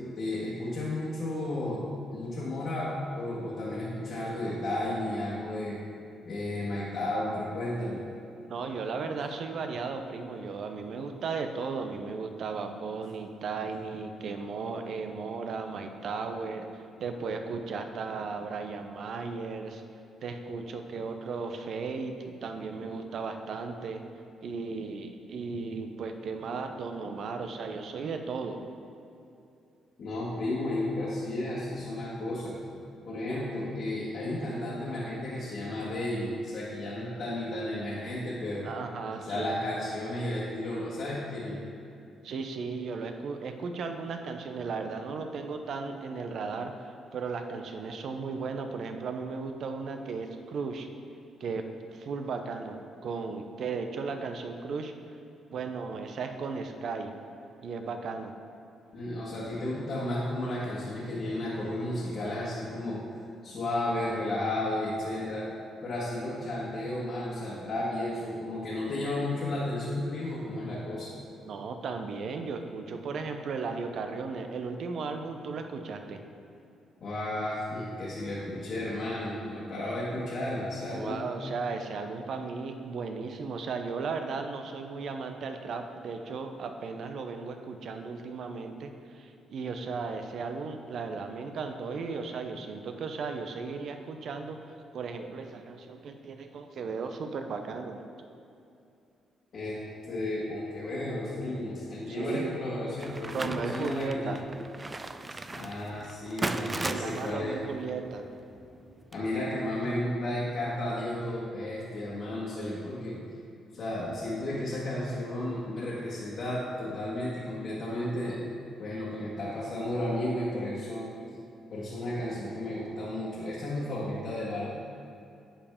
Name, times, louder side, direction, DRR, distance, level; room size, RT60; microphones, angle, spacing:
voice 1, 0.1-1.8 2.1-5.8 6.2-8.0 30.0-32.6 33.0-38.7 39.3-41.6 58.9-63.0 63.4-65.5 65.8-71.1 77.0-81.3 89.6-89.7 99.5-99.8 100.1-104.4 105.5-107.6 109.1-113.2 113.7-118.4 118.8-121.1 121.7-124.7, left 1 dB, 55° left, -8 dB, 1.5 m, -33 dB
voice 2, 8.5-19.8 20.2-24.0 24.4-28.6 38.6-39.6 42.2-50.9 51.4-51.6 51.9-54.9 55.5-57.1 57.6-58.3 71.4-76.2 80.9-94.6 94.9-98.0 102.1-102.8 103.3-104.4 106.4-108.2, right 4 dB, 65° right, 6 dB, 0.6 m, -35 dB
sound 1, 103.0-109.8, right 2 dB, 20° right, 0.3 m, -38 dB
10.0 x 5.0 x 3.6 m, 2.6 s
cardioid pair, 90°, 0 cm